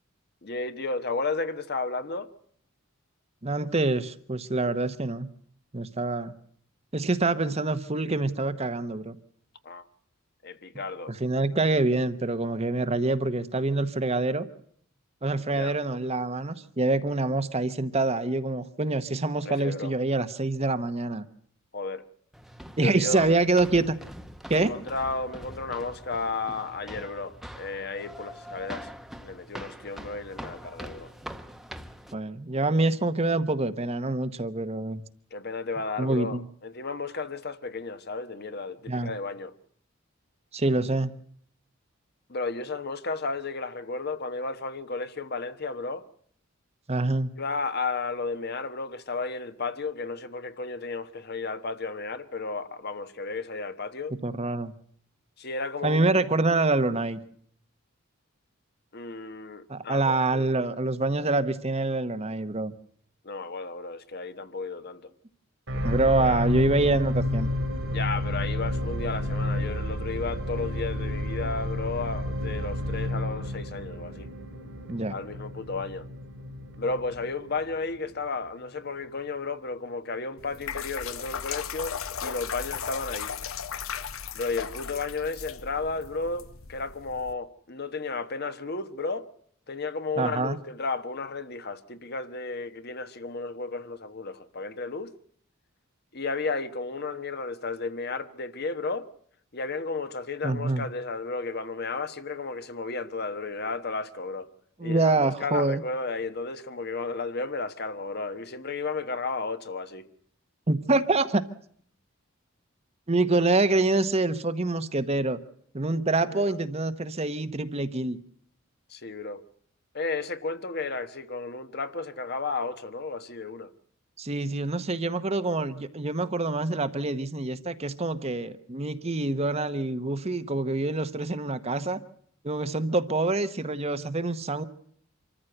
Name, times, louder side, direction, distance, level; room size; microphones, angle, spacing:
voice 1, 0.4-2.3 9.6-9.8 10.4-11.1 15.4-15.7 19.4-19.9 21.7-22.1 22.8-23.3 24.5-28.9 29.2-31.1 35.3-39.5 42.3-46.0 47.4-54.1 55.4-56.0 58.9-60.0 60.3-60.7 63.2-65.1 66.2-66.5 67.9-74.3 75.1-76.1 76.8-82.0 82.2-83.3 84.3-89.3 89.7-95.1 96.1-99.1 99.5-104.5 104.8-110.0 116.3-116.6 118.9-119.4 119.9-123.7, left 3 dB, 50° left, 1.1 m, -33 dB
voice 2, 3.4-5.3 5.7-6.3 6.9-9.2 11.1-14.5 15.2-21.3 22.8-24.0 24.5-24.7 32.1-35.0 36.0-36.4 38.9-39.1 40.5-41.1 46.9-47.3 54.2-54.7 55.8-57.2 59.7-62.7 65.8-67.5 74.9-75.2 90.2-90.6 100.4-100.8 104.8-105.8 110.7-111.4 113.1-115.4 115.7-118.2 124.2-132.0 132.4-134.6, right 2 dB, 30° right, 0.9 m, -26 dB
sound 1, 22.3-32.1, equal, ahead, 0.9 m, -43 dB
Spacey Airy Pad, 65.7-78.1 78.6-78.7, left 1 dB, 60° right, 2.2 m, -31 dB
sound 2, 80.4-87.3, left 7 dB, 70° left, 1.0 m, -36 dB
26.0 x 14.0 x 7.9 m
head